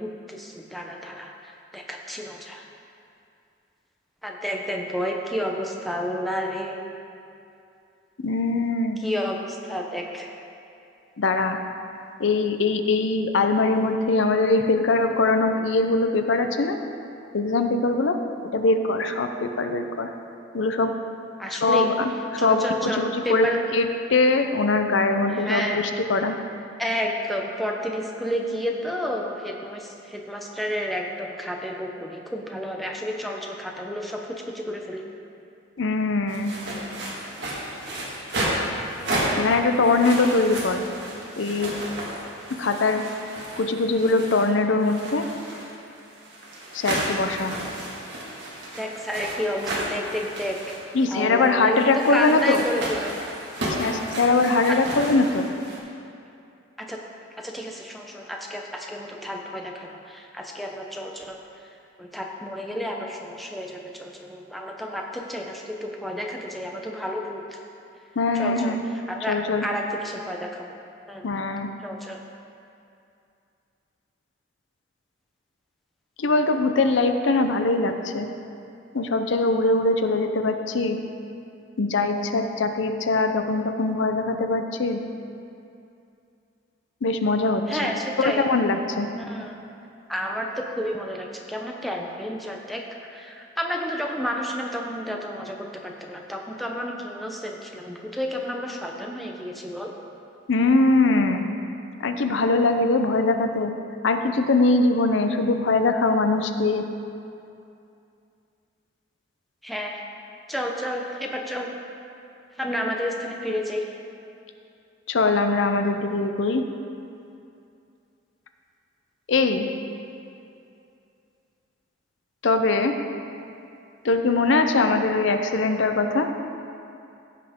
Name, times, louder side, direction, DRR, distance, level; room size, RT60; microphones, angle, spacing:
voice 1, 0.0-2.6 4.2-6.8 9.0-10.3 21.4-21.9 22.4-23.6 25.3-25.9 26.8-35.0 48.8-50.8 51.1-53.1 54.7-54.8 56.8-57.0 57.4-61.4 62.0-67.4 68.4-68.8 69.1-70.7 71.1-71.2 71.8-72.2 87.7-88.4 89.2-89.5 90.1-99.9 109.6-110.0 110.5-111.7 112.6-113.9, equal, ahead, -1 dB, 0.7 m, -31 dB
voice 2, 8.2-9.0 11.2-11.6 12.2-16.8 17.3-18.2 18.5-20.1 20.5-20.9 21.5-22.1 22.4-26.4 35.8-36.5 39.3-40.8 41.4-41.7 42.6-43.0 43.6-45.3 46.7-47.6 50.9-52.6 53.8-55.5 68.2-68.8 69.3-69.7 71.2-71.7 76.2-78.3 78.9-81.0 81.8-85.0 87.0-87.9 88.2-89.1 100.5-101.5 102.0-103.7 104.0-106.8 115.1-116.6 119.3-119.7 122.4-123.0 124.0-126.3, left 3 dB, 75° left, 7 dB, 0.6 m, -22 dB
sound 1, 36.3-44.5 44.8-55.8, right 1 dB, 65° right, 1.8 m, -32 dB
15.5 x 5.9 x 3.6 m, 2.6 s
head